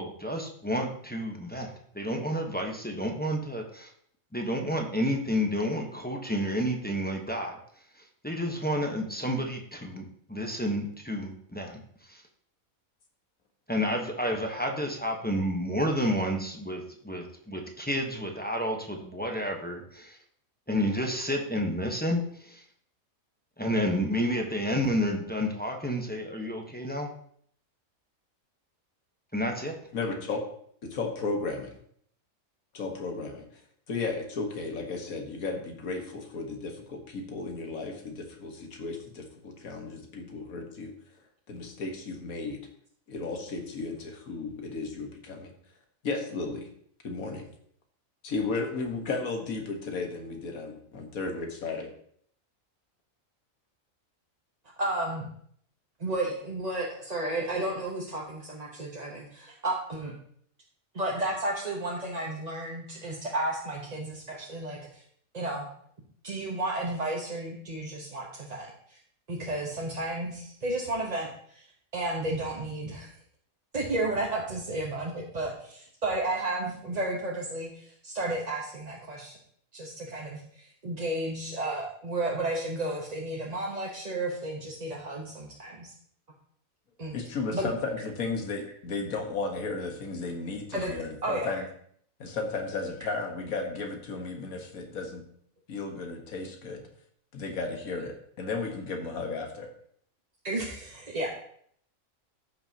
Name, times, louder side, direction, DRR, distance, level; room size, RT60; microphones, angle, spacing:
voice 1, 0.0-1.7 1.9-3.9 4.3-7.6 8.2-11.8 12.1-12.2 13.7-20.2 20.7-22.6 23.6-27.1 29.3-29.8, equal, 10° left, 1 dB, 0.9 m, -30 dB
voice 2, 29.9-30.4 30.8-31.7 32.7-33.4 33.9-40.9 41.5-42.6 43.1-45.5 46.0-46.7 47.0-47.5 48.2-51.9 87.1-91.7 92.2-95.2 95.7-96.8 97.3-99.7, left 3 dB, 80° left, 3 dB, 1.8 m, -34 dB
voice 3, 54.8-55.3 56.0-60.1 60.9-65.0 65.3-65.7 66.2-69.0 69.3-71.6 71.9-73.1 73.7-79.4 79.7-85.9 87.0-87.1 87.5-87.7 90.7-90.9 91.2-91.5 100.4-101.3, right 2 dB, 30° right, -3 dB, 1.0 m, -32 dB
14.0 x 5.9 x 2.8 m, 0.64 s
omnidirectional pair, 1.5 m